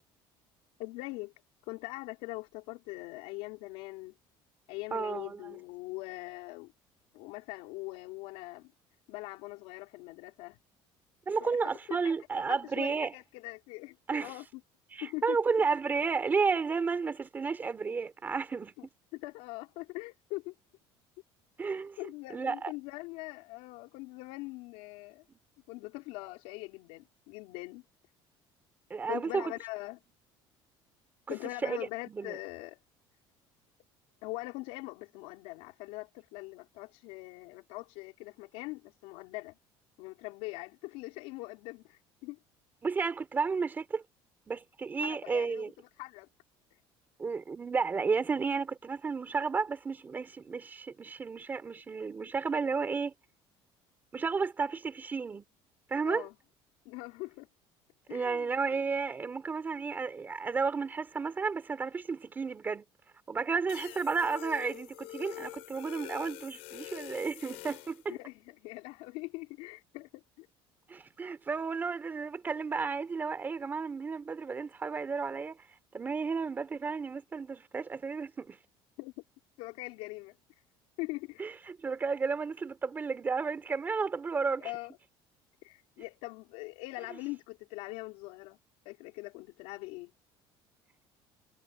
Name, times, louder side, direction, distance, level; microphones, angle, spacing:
voice 1, 0.8-1.3 1.6-4.2 4.7-6.7 7.1-8.7 9.1-10.6 11.4-11.6 11.9-12.0 12.4-14.6 15.0-15.4 18.8-18.9 19.1-20.5 22.0-25.2 25.7-27.8 29.1-30.0 31.3-32.8 34.2-39.6 40.0-42.4 45.0-46.3 46.7-46.8 56.0-56.3 56.8-57.5 58.1-58.5 68.1-70.5 79.0-79.1 79.6-80.4 81.0-81.5 84.6-84.9 85.6-88.6 88.8-90.1, left 22 dB, 90° left, 4.6 m, -42 dB
voice 2, 4.9-5.6 11.3-13.1 14.1-14.3 14.9-18.7 21.6-22.0 22.3-22.7 28.9-29.5 31.3-31.4 31.6-32.4 42.8-44.0 44.5-45.7 47.2-53.1 54.1-55.4 55.9-56.2 58.1-62.8 63.3-68.2 70.9-75.6 75.9-78.6 81.4-84.7, right 5 dB, 20° right, 3.2 m, -32 dB
sound 1, 63.7-68.1, left 21 dB, 70° left, 6.9 m, -45 dB
cardioid pair, 170°, 10 cm